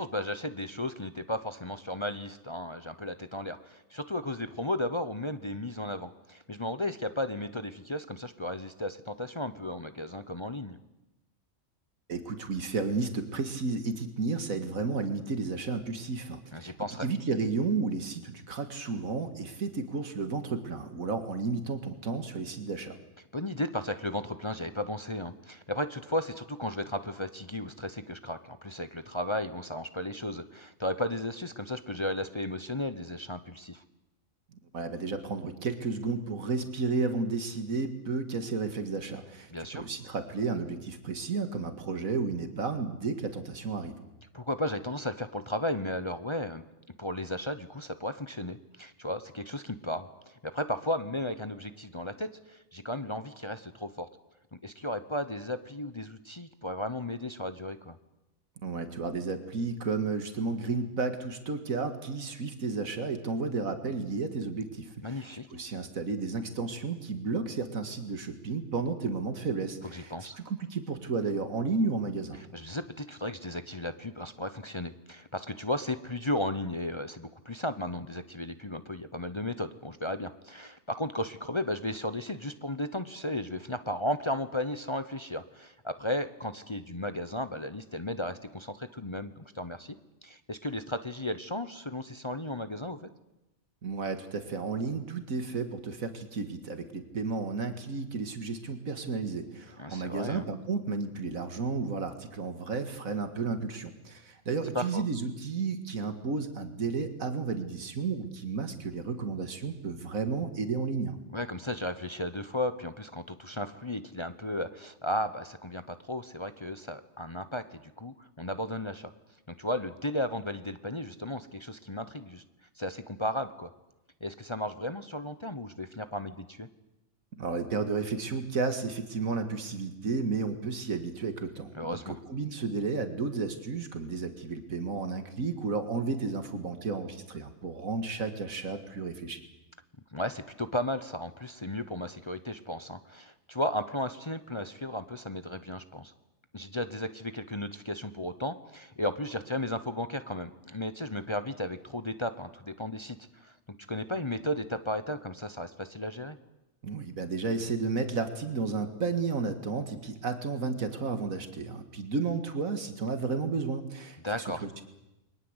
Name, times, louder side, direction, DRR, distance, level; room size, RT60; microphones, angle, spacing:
voice 1, 0.0-10.8 16.5-17.1 23.3-33.8 39.5-39.9 44.3-46.6 47.0-54.1 54.5-58.0 65.0-65.5 69.9-70.4 72.4-89.9 90.2-93.1 99.8-100.4 104.7-105.0 111.3-119.1 119.5-122.4 122.8-123.7 124.2-126.7 131.7-132.2 140.1-146.1 146.5-156.4 164.2-164.6, left 1 dB, 25° left, 10 dB, 0.9 m, -34 dB
voice 2, 12.1-16.8 17.0-22.9 34.7-43.9 58.6-65.2 65.5-72.4 93.8-111.2 127.4-139.4 156.8-164.8, right 4 dB, 85° right, 8 dB, 2.4 m, -32 dB
29.0 x 23.0 x 8.1 m, 0.95 s
omnidirectional pair, 1.4 m